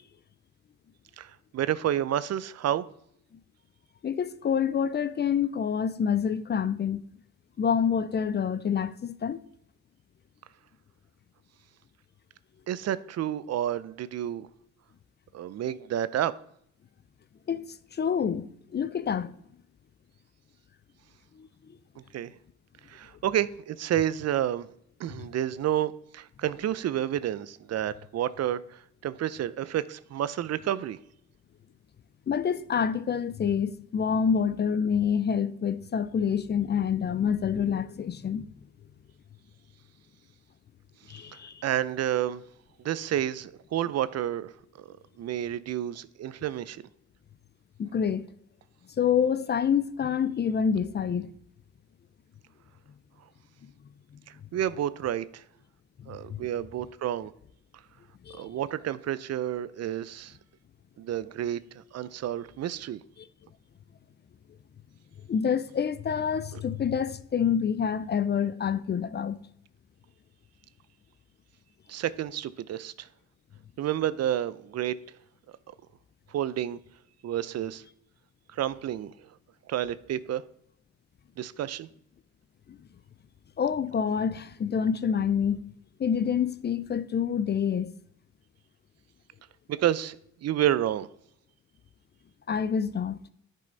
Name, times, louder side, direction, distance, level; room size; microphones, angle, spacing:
voice 1, 1.2-2.8 12.7-14.5 15.3-16.3 22.1-22.3 22.9-24.7 25.0-31.0 41.6-42.4 42.8-44.5 44.8-46.8 54.5-55.4 56.1-57.3 58.3-60.3 61.0-63.0 66.5-66.6 71.9-73.1 73.8-75.0 76.3-76.8 77.2-77.8 78.5-79.1 79.7-80.4 81.4-81.9 89.7-91.1, right 11 dB, 60° right, 0.5 m, -30 dB
voice 2, 4.0-7.0 7.6-9.4 17.5-17.7 17.9-19.3 21.4-21.5 32.3-38.5 41.1-41.6 47.8-48.3 49.0-51.3 53.6-53.7 56.0-56.4 58.3-58.4 63.2-63.3 65.3-69.4 82.7-82.8 83.6-85.6 86.0-87.9 92.5-93.2, left 7 dB, 35° left, 0.5 m, -27 dB
10.5 x 5.6 x 3.9 m
cardioid pair, 90°, 30 cm